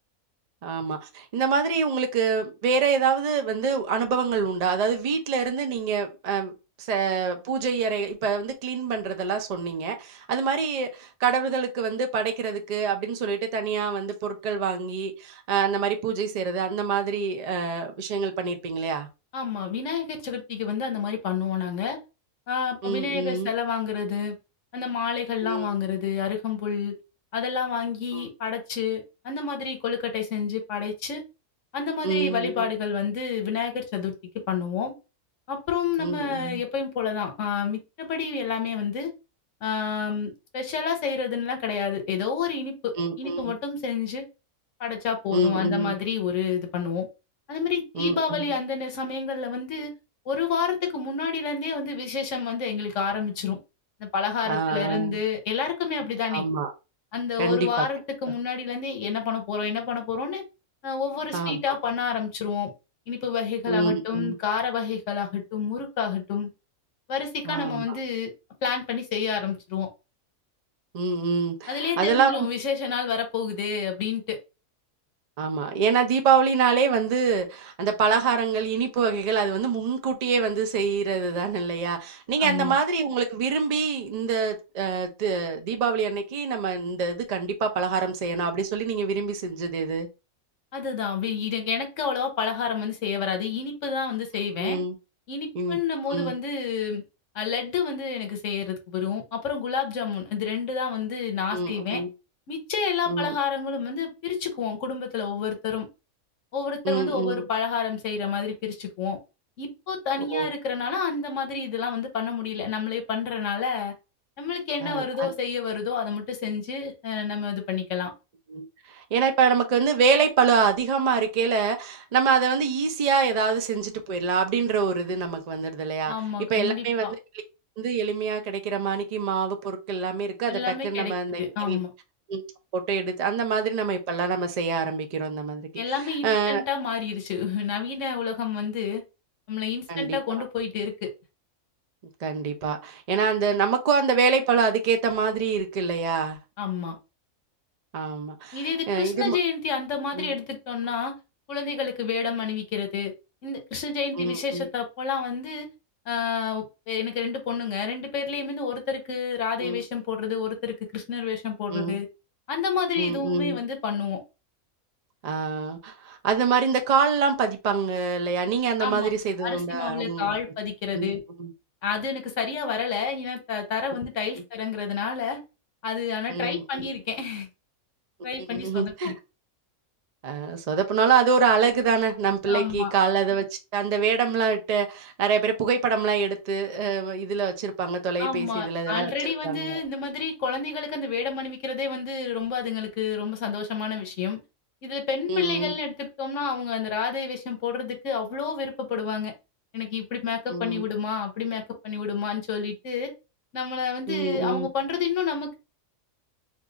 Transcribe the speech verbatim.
ஆமா. இந்த மாதிரி உங்களுக்கு வேற ஏதாவது வந்து அனுபவங்கள் உண்டா? அதாவது வீட்ல இருந்து நீங்க அ ச பூஜை அறை இப்ப வந்து கிளீன் பண்றதெல்லாம் சொன்னீங்க. அது மாரி கடவுள்களுக்கு வந்து படைக்கிறதுக்கு அப்படின்னு சொல்லிட்டு தனியா வந்து பொருட்கள் வாங்கி, அ அந்த மாரி பூஜை செய்றது, அந்த மாதிரி அ விஷயங்கள் பண்ணியிருப்பீங்க இல்லையா? ஆமா. விநாயகர் சதுர்த்திக்கு வந்து அந்த மாரி பண்ணுவோம் நாங்க. ஆ அப்ப ம், விநாயகர் ம், சிலை வாங்குறது, அந்த மாலைகள்லாம் ம், வாங்குறது, அருகம்புல் அதெல்லாம் வாங்கி ம், படைச்சு, அந்த மாதிரி கொழுக்கட்டை செஞ்சு படைச்சு, அந்த மாதிரி ம், வழிபாடுகள் வந்து விநாயகர் சதுர்த்திக்கு பண்ணுவோம். அப்புறம் நம்ம ம், எப்பயும் போல தான். ஆ மித்தபடி எல்லாமே வந்து ஆம் ஸ்பெஷலா செய்றதுன்னுலாம் கிடையாது. ஏதோ ஒரு இனிப்பு, ம், இனிப்பு ம், மட்டும் செஞ்சு படைச்சா ம், போதும். அந்த ம், மாதிரி ஒரு இது பண்ணுவோம். அதே மாரி ம், தீபாவளி ம். அந்த நே சமயங்கள்ல வந்து ஒரு வாரத்துக்கு முன்னாடிலருந்தே வந்து விசேஷம் வந்து எங்களுக்கு ஆரம்பிச்சுரும். இந்த ஆ, பலகாரத்துல இருந்து எல்லாருக்குமே அப்படித்தானே. ஆமா. அந்த ஒரு கண்டிப்பா, வாரத்துக்கு கண்டிப்பா. முன்னாடிலருந்தே என்ன பண்ண போறோம், என்ன பண்ண போறோம்ன்னு அ ஒவ்வொரு ஸ்வீட்டா ஆமா. பண்ண ஆரம்பிச்சுருவோம். இனிப்பு ம், வகைகளாகட்டும், ம். கார வகைகளாகட்டும், முறுக்காகட்டும், வரிசைக்கா நம்ம ஆமா. வந்து பிளான் பண்ணி செய்ய ஆரம்பிச்சுருவோம். ம், ம். அதிலேயே அதெல்லாம் தெரிஞ்சிரும் விசேஷ நாள் வரப்போகுது அப்டின்ட்டு. ஆமா. ஏன்னா தீபாவளினாலே வந்து அந்த பலகாரங்கள், இனிப்பு வகைகள் அது வந்து முன்கூட்டியே வந்து செய்றது தான இல்லையா? நீங்க அந்த ஆமா. மாதிரி உங்களுக்கு விரும்பி இந்த அ து தீபாவளி அன்னைக்கு நம்ம இந்த இது கண்டிப்பா பலகாரம் செய்யணும் அப்டி சொல்லி நீங்க விரும்பி செஞ்சது எது? அதுதான். வி இது எனக்கு அவ்வளவா பலகாரம் வந்து செய்ய வராது. இனிப்பு தான் வந்து செய்வேன். ம். ம். இனிப்புன்னும்போது ம். வந்து அ லட்டு வந்து எனக்கு செய்யறதுக்கு வரும். அப்புறம் குலாப் ஜாமுன் இது ரெண்டு தான் வந்து நான் ம். செய்வேன். ம். மிச்ச எல்லா ம். பலகாரங்களும் வந்து பிரிச்சுக்குவோம் குடும்பத்துல ஒவ்வொருத்தரும். ஒவ்வொருத்தர் ம். வந்து ஒவ்வொரு ம். பலகாரம் செய்ற மாதிரி பிரிச்சுக்குவோம். இப்போ ஓ! தனியா இருக்கிறனால அந்த மாதிரி இதெல்லாம் வந்து பண்ண முடியல. நம்மளே பண்றனால, நம்மளுக்கு என்ன வருதோ, அ செய்ய வருதோ அத மட்டும் செஞ்சு அ நம்ம இது பண்ணிக்கலாம். ம். ஏன்னா, இப்ப நமக்கு வந்து வேலைப்பளு அதிகமா இருக்கையில, நம்ம அத வந்து ஈஸியா ஏதாவது செஞ்சுட்டு போயிரலாம். அப்டின்ற ஒரு இது நமக்கு வந்துருது இல்லையா? ஆமா, இப்ப எல்லாமே கண்டிப்பா. வந்து வெளி வந்து எளிமையா கிடைக்கிற மாணிக்கு மாவு பொருட்கள் எல்லாமே இருக்கு. அத எல்லாமே டக்குன்னு நம்ம அந்த கிடைக்குது. எண்ணெயில ஆமா. ம் போட்டு எடுத்து அந்த மாதிரி நம்ம இப்பல்லாம் நம்ம செய்ய ஆரம்பிக்கிறோம் இந்த மாதிரிக்கு. எல்லாமே அ இன்ஸ்டன்ட்டா மாறிருச்சு. நவீன உலகம் வந்து நம்மள இன்ஸ்டன்ட்டா கண்டிப்பா. கொண்டு போயிட்டு இருக்கு. கண்டிப்பா. ஏன்னா, அந்த நமக்கும் அந்த வேலைப்பளு அதுக்கேத்த மாதிரி இருக்கு இல்லையா? ஆமா. ஆமா. இதே இது அ இது கிருஷ்ண ம ஜெயந்தி அந்த மாதிரி ம். எடுத்துக்கிட்டோம்னா, குழந்தைகளுக்கு வேடம் அணிவிக்கிறது. இந்த கிருஷ்ண ஜெயந்தி ம். ம். விசேஷத்த அப்போலாம் வந்து ஆ எனக்கு ரெண்டு பொண்ணுங்க. ரெண்டு பேர்லயும் வந்து ஒருத்தருக்கு ராதை ம். வேஷம் போடுறது, ஒருத்தருக்கு கிருஷ்ணர் வேஷம் போடுறது. ம். அந்த மாதிரி ம். இதுவுமே ம். வந்து பண்ணுவோம். ஆ. அந்த மாரி இந்த கால்லாம் பதிப்பாங்க இல்லையா? நீங்க அந்த ஆமா. மாதிரி செய்தது அரிசி உண்டா? மாவுல ம். கால் பதிக்கிறது. ம். ம். அது எனக்கு சரியா வரல. ஏன்னா த தர வந்து டைல்ஸ் தரங்கிறதுனால, அது ஆனா ட்ரை ம். ம். பண்ணியிருக்கேன். ட்ரை பண்ணி ம். சொதப்பியிருக்கு. அ சொதப்புனாலும் அது ஒரு அழகு தானே. நம் பிள்ளைக்கு ஆமா. கால்ல அத வச்சு அந்த வேடம்லாம் விட்டு நெறைய பேர் புகைப்படம்லாம் எடுத்து அ இதுல வச்சிருப்பாங்க. தொலைபேசி ஆமா. இதுல இதெல்லாம் ஆல்ரெடி வந்து வச்சிருப்பாங்க. இந்த மாதிரி குழந்தைகளுக்கு அந்த வேடம் அணிவிக்கிறதே வந்து ரொம்ப அதுங்களுக்கு ரொம்ப சந்தோஷமான விஷயம். இதுல பெண் ம். பிள்ளைகள்னு எடுத்துக்கிட்டோம்னா, அவங்க அந்த ராதை வேஷம் போடுறதுக்கு அவ்ளோ விருப்பப்படுவாங்க. எனக்கு இப்படி மேக்கப் பண்ணி ம். விடுமா, அப்படி மேக்கப் பண்ணி விடுமான்னு சொல்லிட்டு, நம்மள வந்து அவங்க ம். ம். பண்றது இன்னும் நமக்கு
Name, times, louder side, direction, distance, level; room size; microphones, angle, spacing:
voice 1, 0.6-6.5 6.8-19.1 22.8-23.5 25.4-25.8 28.1-28.3 32.0-32.7 36.0-36.6 43.0-43.5 45.3-45.9 47.9-48.4 54.4-55.2 56.3-56.7 57.4-57.9 61.3-61.8 63.7-64.4 67.4-68.0 70.9-72.5 75.4-90.1 94.6-94.9 95.5-95.8 96.1-96.3 101.5-102.1 103.1-103.3 106.8-107.5 110.2-110.5 114.8-115.3 118.5-126.1 126.5-127.0 127.8-131.8 132.3-132.4 132.7-135.7 136.0-136.6 139.9-140.2 142.2-146.4 147.9-148.6 148.9-149.4 150.1-150.3 154.2-154.7 159.6-159.8 161.7-162.0 163.0-163.6 165.2-170.3 170.9-171.5 176.3-176.9 178.5-179.1 180.2-183.5 183.7-189.1 189.4-189.8 195.3-195.8 200.5-200.9 204.1-204.7, right 5 dB, 85° right, 0.3 m, -25 dB
voice 2, 19.3-22.0 22.5-24.3 24.7-27.0 27.3-31.2 31.7-34.1 34.5-34.9 35.5-39.1 39.6-44.3 44.8-47.1 47.5-49.9 50.3-53.6 54.0-56.4 57.1-60.4 60.8-62.7 63.1-66.5 67.1-68.3 68.6-69.9 71.7-74.4 82.4-82.8 90.7-94.8 95.3-97.0 97.3-102.0 102.5-105.9 106.5-109.2 109.6-113.9 114.4-118.1 126.1-127.1 130.5-131.9 135.8-139.0 139.5-141.1 146.6-147.0 148.5-151.2 151.5-153.1 153.4-155.7 156.1-162.1 162.5-164.2 168.8-169.1 169.4-171.2 171.8-175.4 175.8-177.5 178.2-179.1 182.5-182.9 188.2-194.4 194.8-199.3 199.7-203.1 203.5-205.6, left 6 dB, 65° left, 1.1 m, -29 dB
2.6 x 2.3 x 3.8 m
omnidirectional pair, 1.4 m